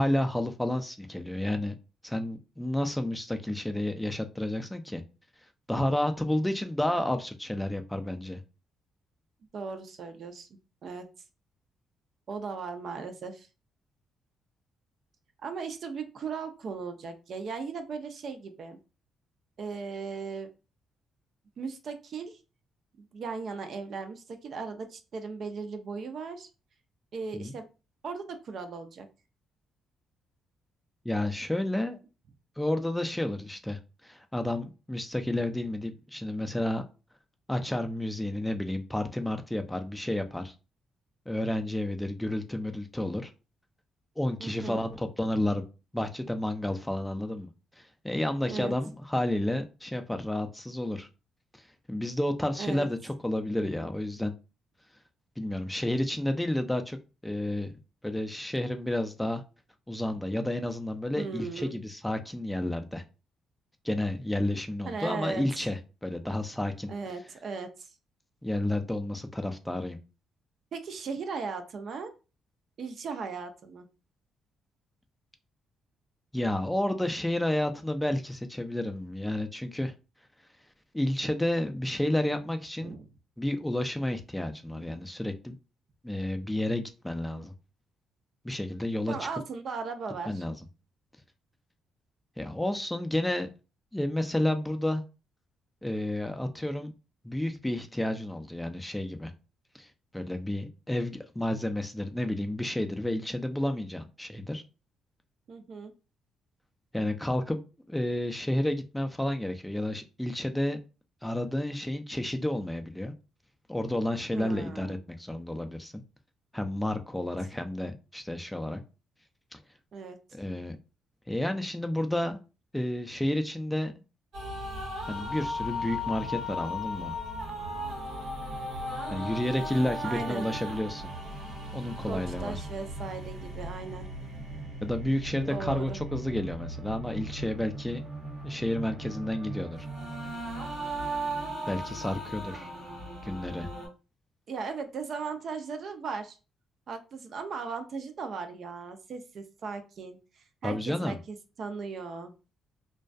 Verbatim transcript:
hala halı falan silkeliyor. Yani sen nasıl müstakil şeyde ya- yaşattıracaksın ki? Daha rahatı bulduğu için daha absürt şeyler yapar bence. Doğru söylüyorsun. Evet. O da var maalesef. Ama işte bir kural konulacak ya. Yani yine böyle şey gibi. Ee, müstakil yan yana evler müstakil. Arada çitlerin belirli boyu var. Ee, Hı. işte orada da kural olacak. Yani şöyle orada da şey olur işte. Adam müstakil ev değil mi deyip şimdi mesela açar müziğini ne bileyim parti marti yapar bir şey yapar. Öğrenci evidir gürültü mürültü olur. On Hı kişi hı. falan toplanırlar bahçede mangal falan anladın mı? E, yandaki adam Evet. haliyle şey yapar rahatsız olur. Bizde o tarz şeyler de Evet. çok olabilir ya. O yüzden bilmiyorum. Şehir içinde değil de daha çok e, böyle şehrin biraz daha uzağında ya da en azından böyle ilçe Hmm. gibi sakin yerlerde. Gene yerleşimin Hani olduğu ama evet. ilçe böyle daha sakin Evet. Evet. yerlerde olması taraftarıyım. Peki şehir hayatı mı? İlçe hayatı mı? Ya orada şehir hayatını belki seçebilirim. Yani çünkü ilçede bir şeyler yapmak için bir ulaşıma ihtiyacın var. Yani sürekli e, bir yere gitmen lazım. Bir şekilde yola Tamam, çıkıp altında araba gitmen var. lazım. Ya olsun gene e, mesela burada e, atıyorum büyük bir ihtiyacın oldu yani şey gibi böyle bir ev malzemesidir ne bileyim bir şeydir ve ilçede bulamayacağın bir şeydir. Hı hı. Yani kalkıp e, şehre gitmen falan gerekiyor ya da ş- ilçede aradığın şeyin çeşidi olmayabiliyor. Orada olan şeylerle idare Ha, etmek zorunda olabilirsin. Hem marka olarak hem de işte şey olarak. evet. E, e yani şimdi burada e, şehir içinde hani bir sürü büyük market var anladın mı? Hani yürüyerek illaki birine Aynen. ulaşabiliyorsun. Onun kolaylığı var. Koçtaş vesaire gibi aynen. Ya da büyük şehirde kargo Doğru. çok hızlı geliyor mesela ama ilçeye belki şehir merkezinden gidiyordur. Belki sarkıyordur günleri. Ya evet, dezavantajları var. Haklısın ama avantajı da var ya. Sessiz, sakin. Tabii Herkes canım. herkes tanıyor.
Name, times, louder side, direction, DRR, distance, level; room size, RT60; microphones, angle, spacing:
voice 1, 0.0-1.7 2.0-5.0 5.7-8.4 27.3-27.5 31.0-32.0 32.6-36.8 37.5-40.5 41.3-43.3 44.2-45.6 45.9-47.5 47.8-51.1 51.6-54.3 55.4-57.0 57.2-57.7 58.0-59.4 59.9-63.0 63.8-66.9 68.4-70.0 76.3-79.9 80.9-83.0 83.4-85.6 86.0-87.5 88.4-89.3 90.3-90.6 92.4-93.5 93.9-95.0 95.8-96.9 97.2-99.3 99.8-99.9 100.1-104.6 106.9-107.6 107.9-110.8 111.2-113.1 113.7-116.0 116.5-118.8 119.5-119.6 120.3-120.8 121.3-122.4 122.7-123.9 125.1-127.1 129.1-131.0 131.7-132.6 134.8-138.0 138.4-139.9 141.7-142.7 143.2-143.7 150.6-151.2, left 1 dB, 5° left, 6 dB, 0.3 m, -31 dB
voice 2, 9.5-10.5 10.8-11.1 12.3-13.5 15.4-18.8 19.6-20.5 21.6-22.4 23.0-26.5 27.1-27.7 28.0-29.1 44.4-44.8 48.5-48.7 52.6-52.9 61.2-61.8 64.9-65.4 66.9-67.9 70.7-72.1 72.8-73.9 82.8-83.1 89.1-90.4 105.5-105.9 114.3-115.0 119.9-120.2 130.0-130.5 132.1-134.1 135.5-136.0 144.5-146.4 146.9-152.3, right 5 dB, 60° right, 7 dB, 0.4 m, -37 dB
sound 1, 124.3-143.9, equal, 90° right, 1.1 m, -37 dB
2.2 x 2.2 x 2.5 m, 0.31 s
cardioid pair, 90°, 0 cm